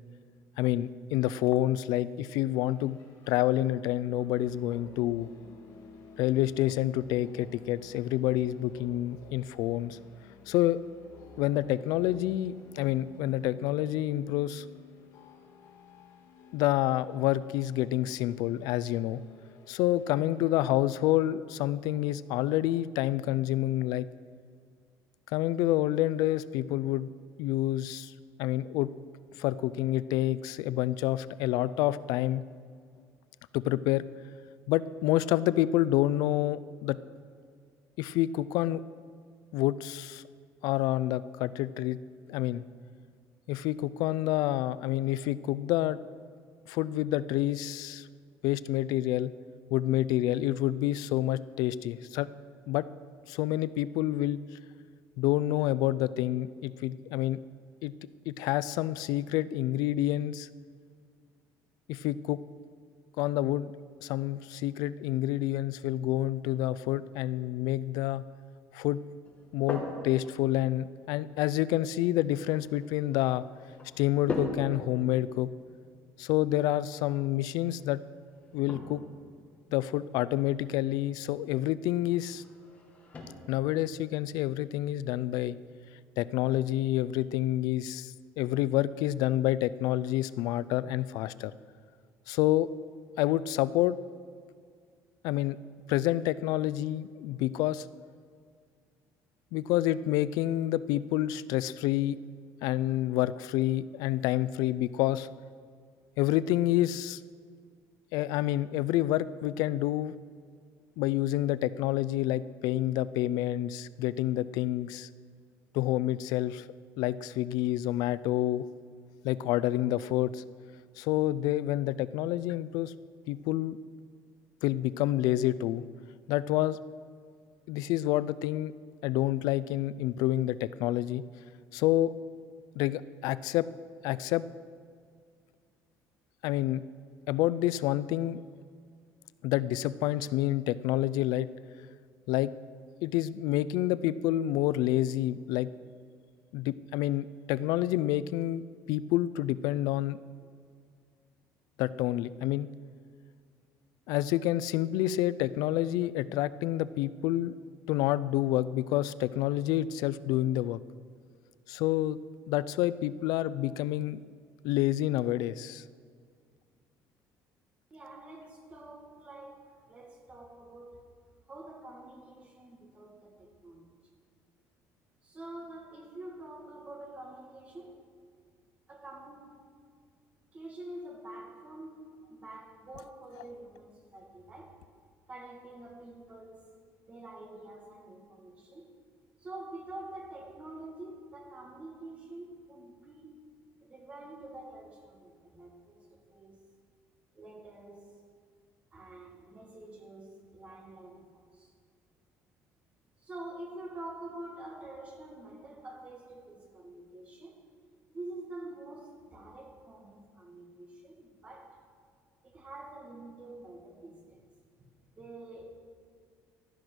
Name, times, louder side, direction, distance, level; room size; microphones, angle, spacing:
voice 1, 0.6-3.0 3.3-5.3 6.2-10.0 10.5-10.8 11.4-14.6 16.5-19.2 19.7-24.1 25.3-27.1 27.4-28.1 28.4-28.9 29.4-32.4 33.5-34.1 34.7-37.0 38.0-38.8 39.5-40.2 40.6-42.0 42.3-42.6 43.5-46.0 46.7-48.1 48.4-49.3 49.7-52.3 52.7-52.9 53.3-54.4 55.2-57.4 57.8-57.9 58.3-60.5 61.9-62.4 63.2-63.7 64.0-68.2 68.7-69.0 69.5-73.4 74.0-75.5 76.2-78.0 78.5-79.0 79.7-82.4 83.5-85.6 86.2-91.5 92.3-92.7 93.2-93.9 95.2-95.6 95.9-97.9 99.5-102.2 102.6-105.3 106.2-107.2 108.1-110.1 111.0-115.1 115.7-116.7 117.0-118.7 119.2-120.4 121.0-122.9 123.3-123.8 124.6-125.8 126.3-126.8 127.7-128.7 129.0-131.2 131.7-132.1 132.8-133.7 134.0-134.4 136.4-136.8 137.3-138.4 139.4-141.5 142.3-142.5 143.0-145.7 146.5-148.6 148.9-150.2 151.8-152.7 154.1-157.5 157.9-160.8 161.7-162.2 162.5-164.2 164.6-165.8, left 14 dB, 85° left, 0.4 m, -28 dB
sound 1, 2.5-20.6, left 5 dB, 70° left, 2.8 m, -54 dB
sound 2, 69.2-87.3, left 2 dB, 25° left, 2.3 m, -44 dB
voice 2, 167.9-171.2 171.5-173.9 175.2-178.1 178.9-179.6 180.5-184.9 185.3-186.7 187.1-189.0 189.4-193.5 193.8-196.7 197.3-198.2 198.9-201.7 203.2-207.7 208.1-211.9 212.4-214.5 214.8-214.9 215.2-215.7, right 2 dB, 20° right, 2.1 m, -47 dB
15.0 x 12.0 x 6.2 m
cardioid pair, 165°, 6 cm